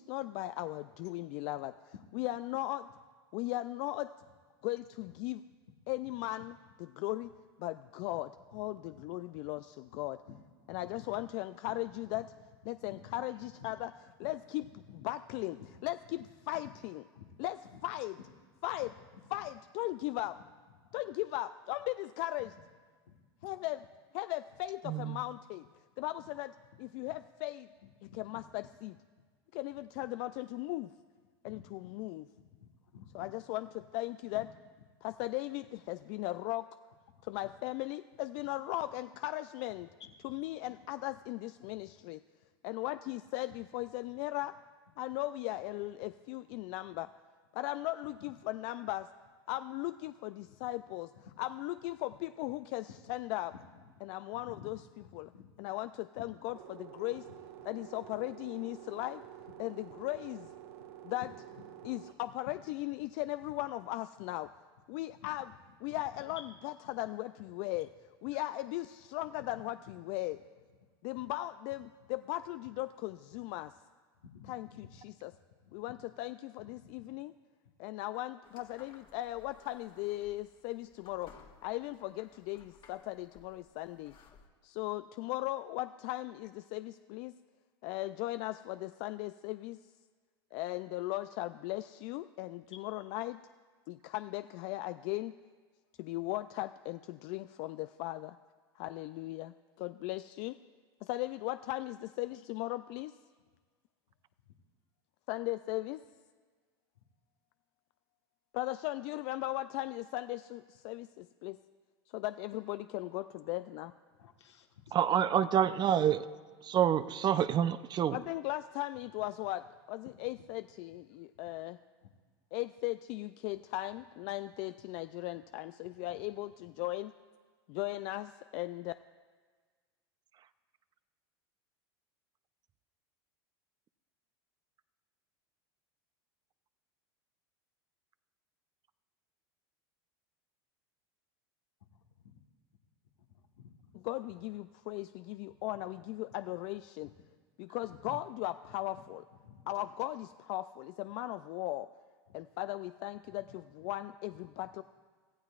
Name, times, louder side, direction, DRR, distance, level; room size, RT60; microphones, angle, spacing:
voice 1, 0.0-1.8 2.1-2.9 3.3-4.1 4.6-5.4 5.9-6.5 6.9-7.3 7.6-10.2 10.7-12.3 12.7-13.9 14.2-14.6 15.0-15.6 15.8-17.0 17.4-18.2 18.6-18.9 19.3-20.4 20.9-22.5 23.4-23.8 24.1-25.7 26.0-26.5 26.8-27.7 28.2-28.9 29.5-30.9 31.4-32.2 33.1-34.5 35.0-36.7 37.2-39.9 40.2-42.2 42.6-44.5 45.0-47.1 47.5-49.1 49.5-51.1 51.4-53.5 54.0-54.8 55.1-55.3 55.6-57.2 57.7-59.2 59.6-60.5 61.0-61.3 61.8-64.5 64.9-65.5 65.8-67.9 68.2-70.4 71.0-73.7 74.5-75.3 75.7-77.3 77.8-81.3 81.6-84.1 84.6-87.3 87.8-89.8 90.5-93.4 93.9-95.4 96.0-98.4 98.8-100.6 101.0-103.1 105.3-106.0 108.5-111.6 112.1-113.9 118.1-121.8 122.5-127.1 127.7-128.9 144.0-147.1 147.6-149.2 149.7-151.9 152.3-154.8, left 17 dB, 55° left, 11 dB, 0.4 m, -37 dB
voice 2, 6.0-6.5 8.1-8.2 8.5-9.1 10.3-10.4 10.7-11.2 11.6-11.7 12.1-12.2 12.8-13.1 13.4-13.7 14.2-14.3 14.6-15.1 15.6-15.8 16.5-16.7 17.1-17.3 17.6-17.8 18.2-18.3 18.8-19.5 20.8-21.0 22.4-22.5 23.0-23.2 26.2-26.3 26.7-27.2 27.8-28.4 30.0-30.1 31.4-32.0 32.4-33.3 34.3-34.5 37.1-37.2 40.0-40.4 41.7-41.8 46.5-46.8 48.3-48.4 50.4-50.6 51.1-51.2 53.1-53.2 53.5-53.6 54.0-54.1 54.3-54.7 55.0-55.5 56.2-56.3 63.4-63.5 64.2-64.3 65.1-65.3 65.9-66.5 66.8-67.0 67.7-67.8 69.4-69.6 71.2-71.3 72.0-72.1 74.2-74.9 75.6-75.7 76.8-77.1 104.4-104.6 114.2-114.9 122.0-122.1 126.1-126.2 141.9-142.4 143.5-144.0 147.0-147.1 147.8-148.0 148.6-149.0 149.4-149.7 152.2-152.4 153.4-153.5 154.4-154.5, left 8 dB, 90° left, 3 dB, 1.4 m, -54 dB
voice 3, 24.9-25.2 114.9-116.3 116.6-118.2, right 9 dB, 30° right, 14 dB, 0.5 m, -28 dB
sound 1, 56.5-62.1, right 12 dB, 75° right, 1.5 m, -50 dB
sound 2, 78.4-84.5, left 6 dB, 35° left, 1.4 m, -60 dB
23.5 x 15.0 x 2.4 m, 1.5 s
hypercardioid pair, 105°, 14 cm